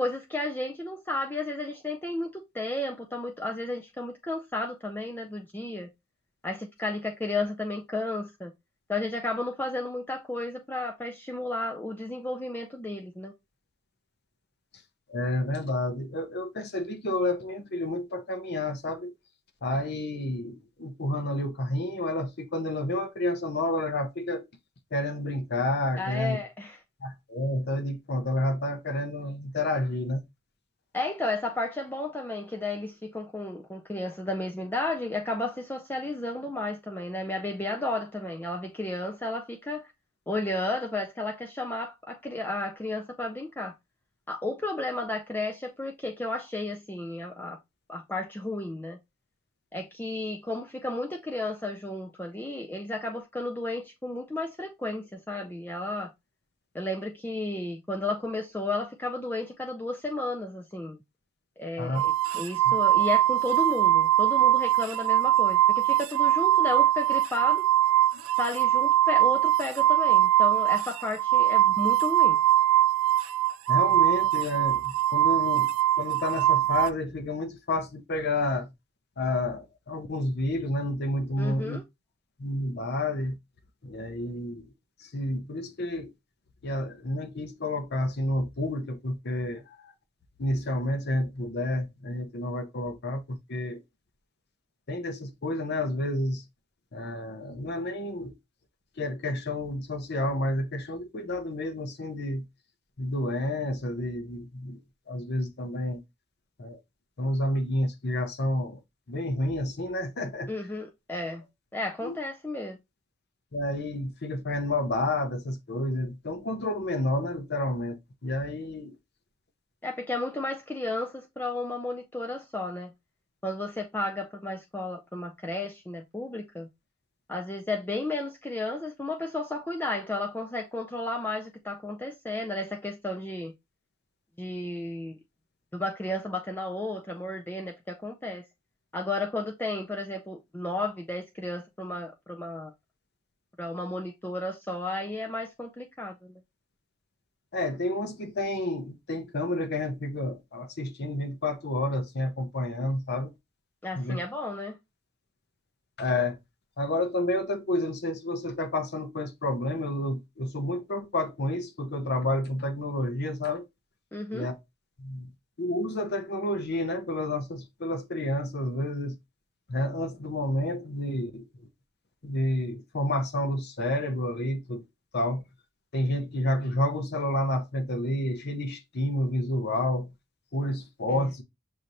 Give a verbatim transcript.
Coisas que a gente não sabe e às vezes a gente nem tem muito tempo, tá muito, às vezes a gente fica muito cansado também, né, do dia. Aí você ficar ali com a criança também cansa. Então a gente acaba não fazendo muita coisa para estimular o desenvolvimento deles, né? É verdade. Eu, eu percebi que eu levo minha filha muito para caminhar, sabe? Aí, empurrando ali o carrinho, ela fica, quando ela vê uma criança nova, ela já fica querendo brincar, Ah, querendo. é. Então eu digo, pronto, ela já está querendo interagir, né? É, então, essa parte é bom também, que daí eles ficam com, com crianças da mesma idade e acaba se socializando mais também, né? Minha bebê adora também. Ela vê criança, ela fica olhando, parece que ela quer chamar a, cri- a criança para brincar. Ah, o problema da creche é porque, que eu achei, assim, a, a, a parte ruim, né? É que, como fica muita criança junto ali, eles acabam ficando doentes com muito mais frequência, sabe? Ela, eu lembro que quando ela começou, ela ficava doente a cada duas semanas, assim. É, Ah, isso, e é com todo mundo. Todo mundo reclama da mesma coisa. Porque fica tudo junto, né? Um fica gripado, tá ali junto, pe- o outro pega também. Então, essa parte é muito ruim. realmente, é, quando, quando está nessa fase, fica muito fácil de pegar ah, alguns vírus, né? Não tem muito imu- Uhum. imunidade. E aí, se, por isso que, que a, nem quis colocar assim numa pública, porque inicialmente, se a gente puder, a gente não vai colocar, porque tem dessas coisas, né? Às vezes, ah, não é nem que é questão social, mas é questão de cuidado mesmo, assim, de, de doença, de, de- de- às vezes também, são uns amiguinhos que já são bem ruins, assim, né? Uhum. É. É, acontece mesmo. E aí fica fazendo maldade, essas coisas. Então, um controle menor, né, literalmente. E aí, É, porque é muito mais crianças para uma monitora só, né? Quando você paga para uma escola, para uma creche, né, pública, às vezes é bem menos crianças para uma pessoa só cuidar. Então ela consegue controlar mais o que está acontecendo, né? Essa questão de, de, de uma criança bater na outra, morder, né? Porque acontece. Agora, quando tem, por exemplo, nove, dez crianças para uma, para uma, para uma monitora só, aí é mais complicado, né? é, tem umas que tem, tem câmera que a gente fica assistindo vinte e quatro horas, assim, acompanhando, sabe? Assim é bom, né? É, agora também outra coisa, não sei se você está passando por esse problema, eu, eu sou muito preocupado com isso, porque eu trabalho com tecnologia, sabe? E Uhum. a, o uso da tecnologia, né, pelas nossas, pelas crianças, às vezes, né, antes do momento de, de formação do cérebro ali, tudo tal. Tem gente que já joga o celular na frente ali, cheio de estímulo visual, por É. esportes.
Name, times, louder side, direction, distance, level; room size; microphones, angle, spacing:
voice 1, 0.0-5.9 6.4-8.5 8.9-13.3 26.0-26.8 30.9-39.9 40.3-43.7 44.3-47.6 47.9-49.0 49.7-56.1 56.7-61.0 61.6-67.7 68.4-72.4 81.4-81.8 110.5-111.4 111.7-112.8 119.8-122.9 123.4-126.7 127.3-133.5 134.4-135.2 135.7-138.5 138.9-142.7 143.6-146.3 153.8-154.8 164.1-164.5 181.1-181.2, left 2 dB, 10° left, 0.3 m, -33 dB
voice 2, 15.1-19.1 19.6-24.5 24.9-26.4 27.0-30.2 61.8-62.1 62.6-63.1 73.7-78.7 79.2-81.8 82.4-83.4 83.8-84.7 85.0-86.1 86.6-89.9 90.4-93.8 94.9-96.4 96.9-98.3 99.0-102.4 103.0-104.8 105.1-106.0 106.6-106.8 107.2-108.8 109.1-110.5 112.0-112.2 113.5-119.0 147.5-153.3 153.9-154.2 156.0-156.4 156.8-163.7 164.3-164.5 165.0-165.3 165.6-169.2 169.7-171.4 172.2-174.8 175.1-175.4 175.9-180.1 180.5-181.4, left 1 dB, 50° left, 0.7 m, -30 dB
sound 1, 62.0-76.9, right 13 dB, 70° right, 0.3 m, -22 dB
6.2 x 2.9 x 2.6 m
head